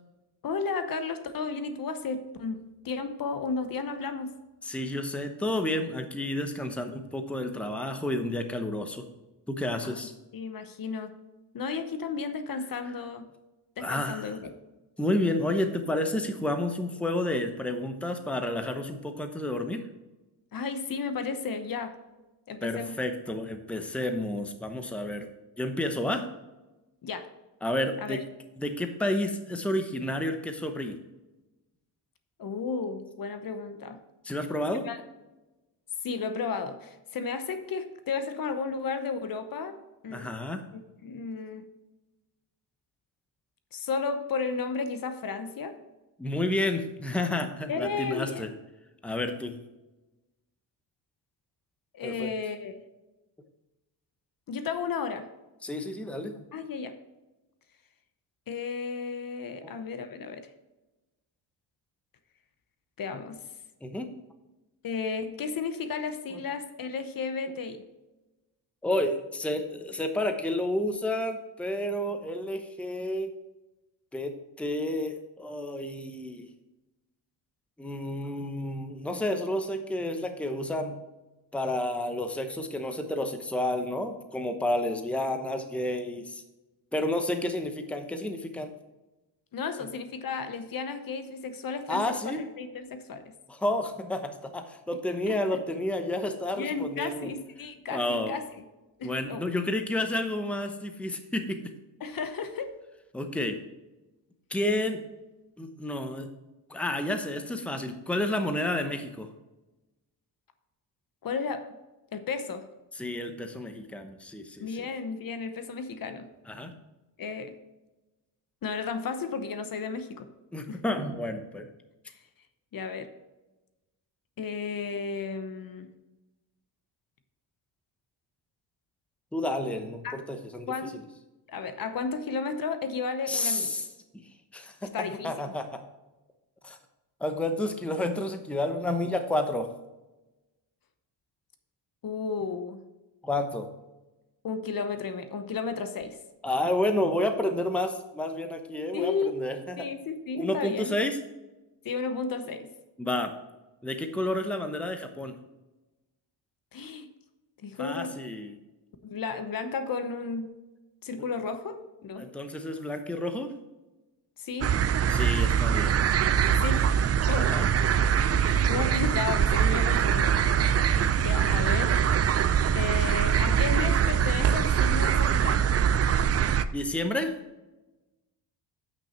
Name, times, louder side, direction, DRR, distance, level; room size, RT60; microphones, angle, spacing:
voice 1, 0.4-4.4 9.8-11.2 11.5-13.3 13.8-14.5 20.5-22.0 22.5-23.0 27.0-27.3 28.0-28.2 32.4-34.0 34.8-35.0 36.0-39.8 40.0-40.3 40.7-41.7 43.7-45.8 47.7-48.6 51.9-52.7 54.5-55.3 56.5-57.0 58.5-60.5 63.0-63.5 64.8-67.8 89.5-93.3 95.3-95.6 96.6-98.5 99.0-99.4 102.0-102.7 111.2-111.7 112.1-112.7 114.6-116.3 117.2-117.5 118.6-120.3 120.7-120.8 122.1-122.2 122.7-123.1 124.4-125.9 130.0-130.1 130.7-131.0 131.5-133.7 134.8-135.5 142.0-142.9 144.4-146.2 148.9-149.4 149.8-150.9 151.8-152.7 156.7-157.1 157.6-158.2 159.0-160.6 161.0-162.3 164.4-164.8 166.6-167.6 168.3-170.6 171.2-172.0 172.7-175.7, left 5 dB, 50° left, 9 dB, 0.9 m, -33 dB
voice 2, 4.6-9.1 9.5-10.1 13.8-14.3 15.0-19.8 22.6-25.3 25.6-26.3 27.6-28.2 28.6-31.0 34.2-34.9 40.1-40.6 46.2-48.5 49.0-49.6 52.0-52.3 55.6-56.3 59.6-59.7 63.8-64.1 68.8-73.3 74.1-76.5 77.8-81.0 81.5-86.4 86.9-88.7 91.9-92.4 93.5-97.3 97.9-98.4 99.0-101.7 103.1-103.6 104.5-105.0 105.6-106.3 106.7-109.3 113.0-114.7 116.5-116.7 120.5-121.7 129.3-130.7 133.3-133.9 134.5-135.8 136.6-136.8 137.2-139.7 143.2-143.7 146.4-149.9 150.3-151.2 153.0-153.3 153.8-155.3 157.8-158.6 162.2-163.5 165.1-166.0 167.4-167.7 171.0-171.1 176.7-177.3, left 1 dB, 5° left, 6 dB, 0.8 m, -30 dB
sound 1, 164.6-176.6, right 8 dB, 35° right, 0.4 m, -23 dB
8.5 x 6.2 x 4.4 m, 1.1 s
cardioid pair, 105°, 44 cm